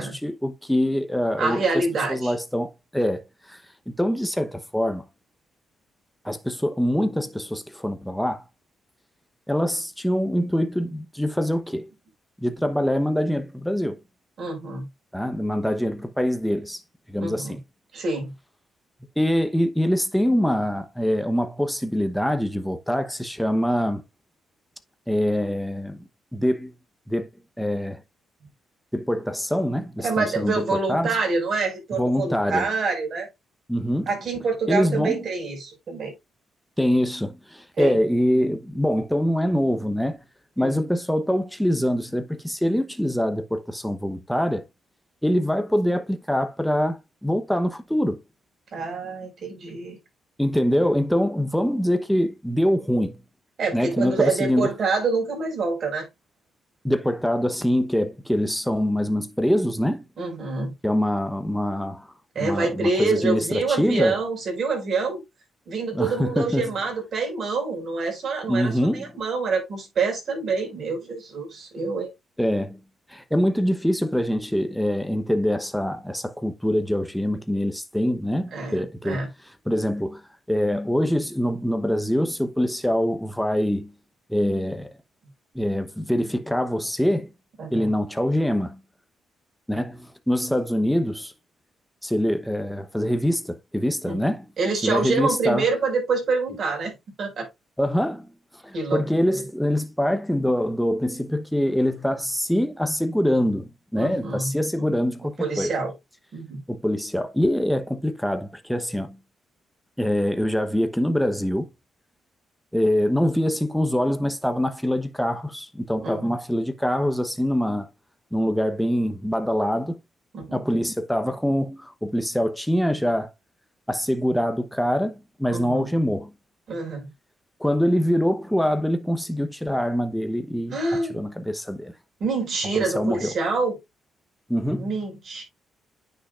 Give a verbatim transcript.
o que, uh, a o que as pessoas lá estão... É. Então, de certa forma, as pessoas, muitas pessoas que foram para lá, elas tinham o intuito de fazer o quê? De trabalhar e mandar dinheiro para o Brasil. Uhum. Tá? De mandar dinheiro para o país deles, digamos uhum. assim. Sim. E, e, e eles têm uma, é, uma possibilidade de voltar que se chama é, de, de, é, deportação, né? Eles é, mas voluntário, não é? Retorno voluntário, voluntário né? Uhum. Aqui em Portugal eles também vão... tem isso. Também. Tem isso. É. É, e, bom, então não é novo, né? Mas o pessoal está utilizando isso, porque se ele utilizar a deportação voluntária, ele vai poder aplicar para voltar no futuro. Ah, entendi. Entendeu? Então, vamos dizer que deu ruim. É, porque né? quando é conseguindo... deportado, nunca mais volta, né? Deportado, assim, que, é, que eles são mais ou menos presos, né? Uhum. Que é uma... uma é, uma, vai preso. Eu vi o avião. Você viu o avião? Vindo todo mundo algemado, pé e mão. Não, é só, não era uhum. só nem a mão, era com os pés também. Meu Jesus, eu, hein? É. É muito difícil para a gente é, entender essa, essa cultura de algema que eles têm, né? É, que, que, é. Por exemplo, é, hoje no, no Brasil, se o policial vai é, é, verificar você, uhum. ele não te algema, né? Nos Estados Unidos, se ele é, fazer revista, revista, uhum. né? Eles te algemam revistar... primeiro para depois perguntar, né? Aham. Uhum. Porque eles, eles partem do, do princípio que ele está se assegurando, né? Está uhum. se assegurando de qualquer policial. coisa. Uhum. O policial. E é complicado, porque assim, ó, é, eu já vi aqui no Brasil, é, não vi assim com os olhos, mas estava na fila de carros. Então, estava uhum. uma fila de carros, assim, numa, num lugar bem badalado. Uhum. A polícia estava com... O policial tinha já assegurado o cara, mas uhum. não algemou. Uhum. Quando ele virou pro lado, ele conseguiu tirar a arma dele e ah, atirou na cabeça dele. Mentira, do policial? Uhum. Mentira.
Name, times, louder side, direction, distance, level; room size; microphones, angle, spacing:
voice 1, 0.0-3.6 3.9-5.0 6.2-8.4 9.5-11.9 12.4-14.0 15.1-16.8 17.1-17.6 19.2-24.0 25.1-26.0 26.3-26.7 27.1-27.3 27.6-28.0 28.9-31.1 31.9-32.7 33.7-34.1 34.7-35.2 36.8-40.2 40.6-44.6 45.2-48.2 50.4-53.2 53.7-54.7 56.8-60.0 60.8-62.1 62.4-64.2 65.9-66.7 68.5-69.1 72.4-72.8 73.1-79.2 79.7-80.2 80.5-83.9 84.3-84.9 85.5-87.3 87.7-88.8 89.7-91.3 92.0-94.4 94.8-95.7 97.8-98.3 98.6-105.7 106.7-109.2 110.0-111.7 112.7-117.9 118.3-120.0 120.5-123.3 123.9-126.3 127.6-130.8 131.1-131.9 132.7-133.3 134.5-134.9, equal, ahead, 0.9 m, -24 dB
voice 2, 1.4-2.3 14.4-14.9 17.2-17.6 17.9-18.3 30.0-33.3 34.1-36.1 37.8-38.0 40.6-40.8 48.7-50.0 53.6-56.1 60.2-60.7 62.3-65.2 65.7-72.1 78.5-79.3 87.6-87.9 94.1-97.5 98.7-99.4 103.9-104.5 105.4-105.9 106.3-106.6 116.0-116.3 120.3-120.6 125.5-125.9 126.7-127.1 130.7-131.2 132.2-133.8 134.8-135.4, right 4 dB, 50° right, 5.1 m, -26 dB
9.5 x 5.7 x 2.5 m
cardioid pair, 120°, 0 cm